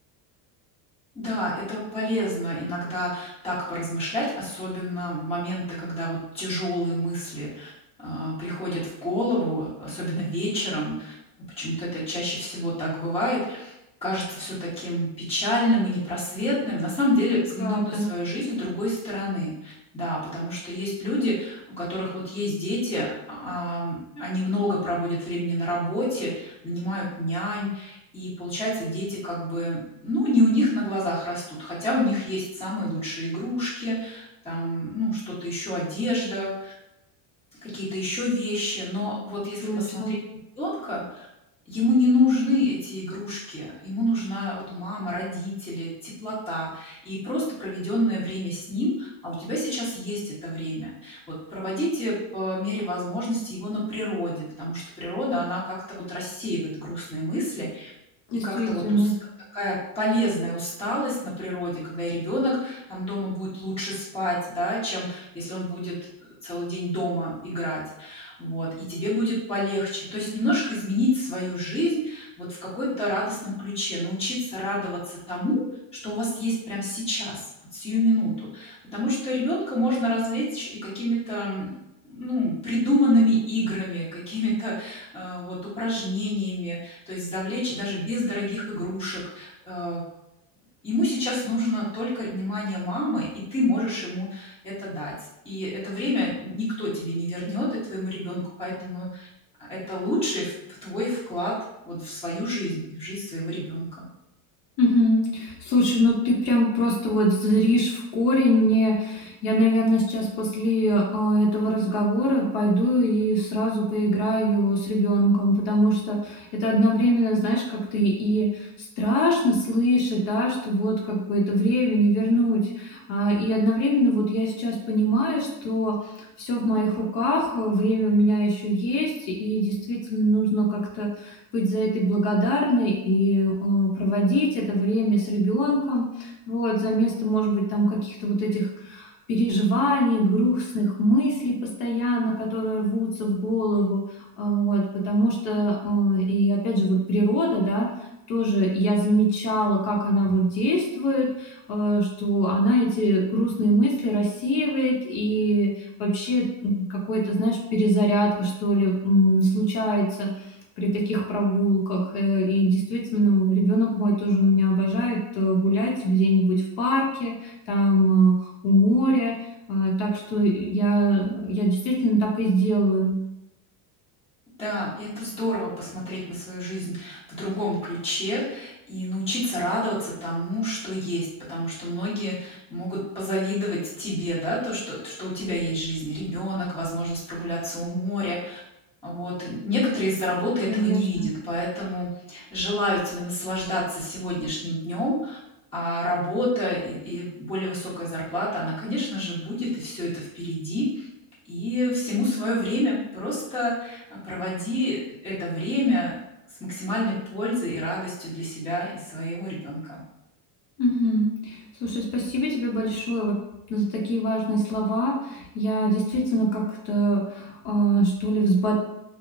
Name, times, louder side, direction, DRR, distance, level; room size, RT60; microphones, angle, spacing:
voice 1, 1.1-7.7 8.0-13.7 14.0-36.7 37.6-40.1 40.5-41.2 41.7-57.9 58.3-59.1 59.5-66.0 66.4-75.6 76.0-77.4 77.7-81.7 82.0-90.1 90.8-95.2 95.4-99.3 99.7-100.5 100.8-101.5 101.8-104.1 174.6-188.6 189.0-195.4 195.7-201.1 201.4-206.2 206.6-210.0, left 1 dB, 10° left, -8 dB, 1.0 m, -28 dB
voice 2, 17.6-18.1 39.6-40.1 58.3-59.1 104.8-141.5 141.8-147.9 148.3-169.3 169.7-173.1 190.7-191.2 210.8-213.4 213.7-218.7, equal, 65° left, -1 dB, 0.7 m, -23 dB
2.9 x 2.0 x 2.5 m, 0.89 s
supercardioid pair, 140°, 50 cm